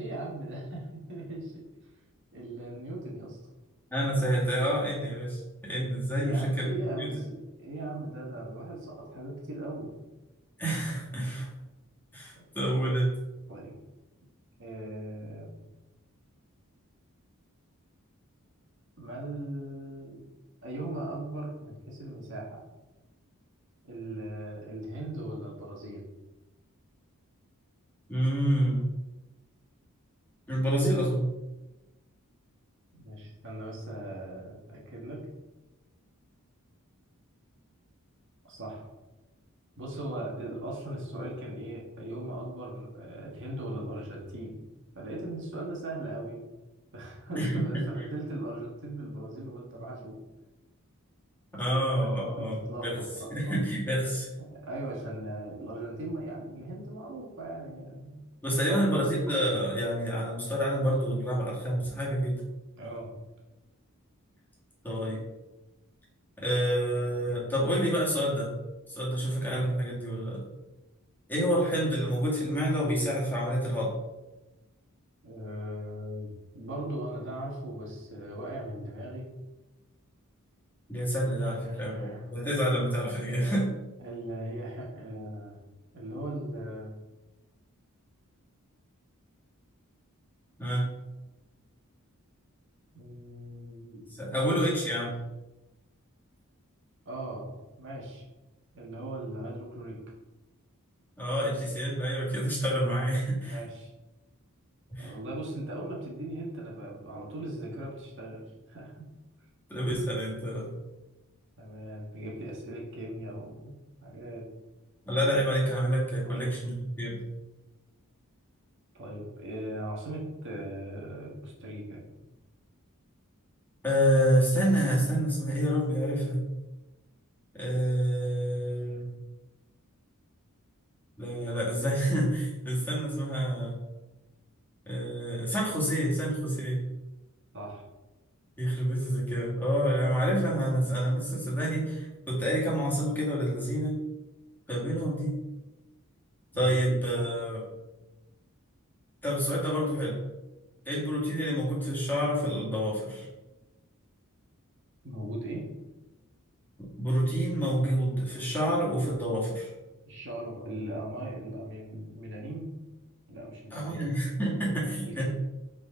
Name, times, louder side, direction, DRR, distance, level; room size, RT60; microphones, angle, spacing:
voice 1, 0.0-1.6 2.3-3.4 6.1-9.9 12.3-12.5 13.5-13.8 14.6-15.6 19.0-20.2 20.6-22.6 23.9-26.0 32.9-35.2 38.4-38.8 39.8-44.6 44.9-46.4 46.9-50.2 51.5-51.9 52.2-53.6 54.4-58.2 58.5-58.8 62.8-63.1 75.2-79.2 81.2-82.3 83.3-83.5 84.0-85.6 85.9-86.9 92.9-94.5 97.0-97.5 97.8-98.2 98.7-100.0 103.4-103.9 105.0-108.4 108.7-109.1 111.6-114.4 116.2-116.5 119.0-122.0 137.5-137.8 146.5-146.9 155.0-155.7 160.0-162.7 163.3-164.1 165.0-165.2, right 1 dB, 55° right, -3 dB, 1.7 m, -39 dB
voice 2, 3.9-6.6 7.0-7.1 10.6-11.5 12.1-13.1 28.1-28.9 30.5-31.3 47.3-47.8 51.5-53.0 53.3-54.3 58.4-62.4 64.8-65.2 66.4-68.5 68.9-70.4 71.3-73.9 80.9-83.7 90.6-90.9 94.2-95.2 101.2-103.6 104.9-105.1 109.7-110.7 115.1-117.2 123.8-126.4 127.5-129.2 131.2-133.8 134.9-136.8 138.6-144.0 144.7-145.4 146.5-147.6 149.2-150.2 150.9-153.3 157.0-159.7 163.7-165.2, equal, 10° left, -6 dB, 2.1 m, -28 dB
5.1 x 4.6 x 5.3 m, 1.0 s
head